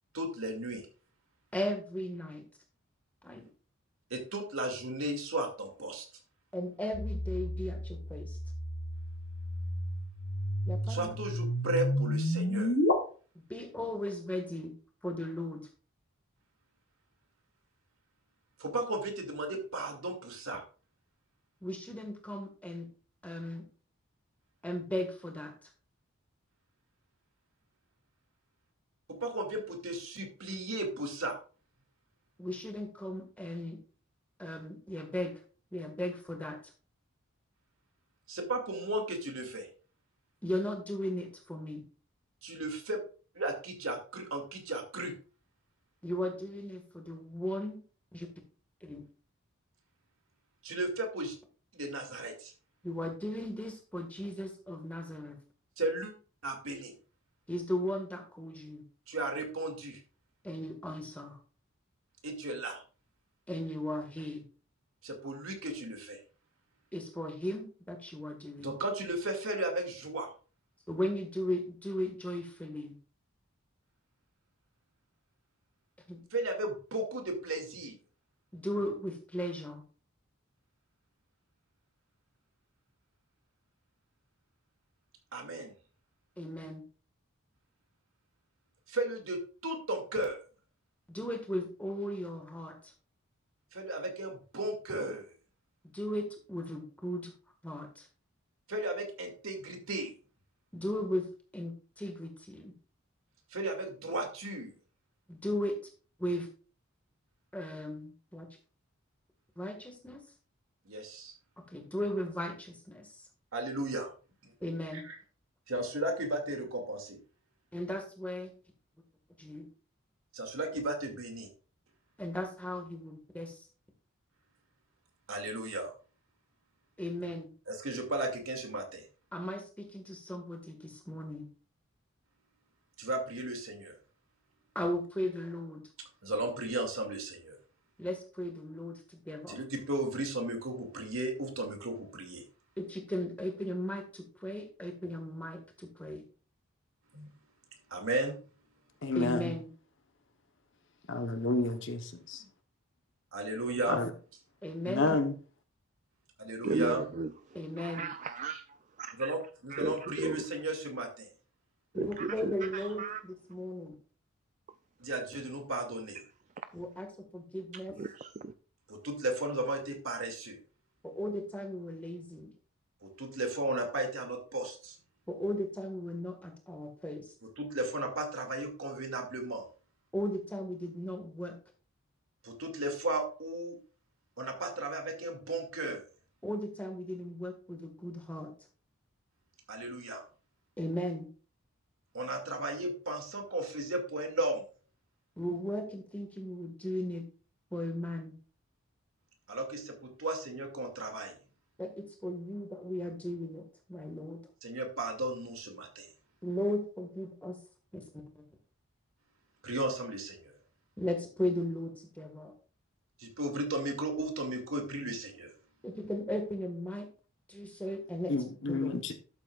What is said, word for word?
toutes les nuits. Every night. Et toute la journée, sois à ton poste. And every day be at your post. Sois toujours prêt pour le Seigneur. Be always ready for the Lord. Faut pas qu'on vienne te demander pardon pour ça. We shouldn't come and um and beg for that. Faut pas qu'on vienne pour te supplier pour ça. We shouldn't come and um yeah beg yeah beg for that. C'est pas pour moi que tu le fais. You're not doing it for me. Tu le fais à qui tu as cru, en qui tu as cru. You are doing it for the one you believe. Tu le fais pour Jésus de Nazareth. You are doing this for Jesus of Nazareth. C'est lui qui t'a appelé. He's the one that called you. Tu as répondu. And you answer. Et tu es là. And you are here. C'est pour lui que tu le fais. It's for him that you are doing. Donc quand tu le fais, fais-le avec joie. So when you do it, do it joyfully. Fais-le avec beaucoup de plaisir. Do it with pleasure. Amen. Amen. Fais-le de tout ton cœur. Do it with all your heart. Fais-le avec un bon cœur. Do it with a good heart. Fais-le avec intégrité. Do it with integrity. Fais-le avec droiture. Do it with um, righteousness. Yes. Okay, do it with righteousness. Alléluia. Amen. C'est en cela qu'il va te récompenser. And that's where you. C'est en cela qu'il va te bénir. And that's how he will bless. Alléluia. Amen. Est-ce que je parle à quelqu'un ce matin? Am I speaking to somebody this morning? Tu vas prier le Seigneur. I will pray the Lord. Nous allons prier ensemble le Seigneur. Let's pray the Lord together. Celui qui peut ouvrir son micro pour prier, ouvre ton micro pour prier. If you can open your mic to pray, open your mic to pray. Amen. Amen. Amen. Hallelujah, Jesus. Alléluia. Amen. Amen. Alléluia. Amen. Nous allons, nous allons prier le Seigneur ce matin. We'll pray the Lord this morning. Dis à Dieu de nous pardonner. We'll ask for forgiveness. Pour toutes les fois nous avons été paresseux. For all the time we were lazy. Pour toutes les fois on n'a pas été à notre poste. For all the time we were not at our post. Pour toutes les fois on n'a pas travaillé convenablement. All the time we did not work. Pour toutes les fois où on n'a pas travaillé avec un bon cœur. All the time we didn't work with a good heart. Alléluia. Amen. On a travaillé pensant qu'on faisait pour un homme. We were working thinking we were doing it for a man. Alors que c'est pour toi, Seigneur, qu'on travaille. But it's for you that we are doing it, my Lord. Seigneur, pardonne-nous ce matin. Lord, forgive us this morning. Prions ensemble le Seigneur. Let's pray the Lord together. Tu peux ouvrir ton micro, ouvre ton micro et prie le Seigneur. If you can open your mic, do so and let's pray.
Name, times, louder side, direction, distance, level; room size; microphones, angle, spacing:
voice 1, 0.1-0.9 4.1-6.1 10.9-12.7 18.6-20.6 29.1-31.4 38.3-39.7 42.4-43.0 43.3-45.1 50.6-51.4 51.7-52.5 55.8-56.1 56.4-56.9 59.1-60.0 62.2-62.8 65.0-66.2 68.6-70.3 76.3-77.9 85.3-85.7 88.9-90.4 93.7-95.3 98.7-100.1 103.5-104.7 110.9-111.3 113.5-114.1 114.4-114.5 114.9-115.2 115.7-117.2 120.3-121.5 125.3-125.9 127.7-129.1 133.0-134.0 136.2-137.6 139.5-142.4 147.1-147.3 147.9-148.4 152.4-152.5 153.3-154.1 156.4-157.1 159.1-161.3 165.0-166.2 168.9-170.6 173.0-175.0 177.6-179.6 182.4-183.8 184.4-186.0 189.7-190.3 192.1-194.6 199.5-201.4 204.6-206.1 209.6-210.5 213.2-215.5, right 2 dB, 80° right, 2.5 m, -35 dB
voice 2, 1.5-2.4 3.2-3.5 6.5-8.4 10.7-11.1 13.5-14.7 15.0-15.7 21.6-22.9 23.2-23.6 24.6-25.5 32.4-33.8 34.4-35.3 35.7-36.6 40.4-41.8 46.0-47.8 48.1-48.3 48.8-49.0 52.8-55.4 57.5-58.8 60.4-61.4 63.5-64.5 66.9-68.8 70.9-72.9 76.1-76.2 78.5-79.8 86.4-86.8 91.1-92.8 95.9-97.3 97.6-98.1 100.7-102.7 105.3-105.8 106.2-106.5 107.5-108.5 109.5-110.2 111.7-113.2 114.6-115.1 117.7-118.5 119.4-119.7 122.2-123.6 127.0-127.5 129.3-131.5 134.7-135.8 138.0-139.6 142.8-146.2 149.1-149.7 154.6-155.2 157.5-158.1 161.9-163.9 166.7-167.9 171.0-172.5 175.3-177.3 180.1-181.6 186.4-188.5 190.8-191.3 195.4-197.2 197.7-198.3 201.8-204.4 206.4-207.6 207.9-208.0 208.3-208.4 211.0-212.5 215.8-217.1 217.5-218.3 218.7-219.0, left 1 dB, 5° left, 1.7 m, -37 dB
sound 1, 6.9-12.9, equal, 80° left, 3.2 m, -32 dB
voice 3, 149.0-149.4 151.1-152.0 152.3-152.4 153.9-154.0 154.9-155.3 218.3-219.1, left 2 dB, 60° left, 1.0 m, -30 dB
voice 4, 156.6-157.3 157.8-158.6 159.0-159.3 159.7-160.4 162.0-162.5 163.0-163.2 168.0-168.5, right 4 dB, 35° right, 0.4 m, -34 dB
12.0 x 8.1 x 2.5 m
head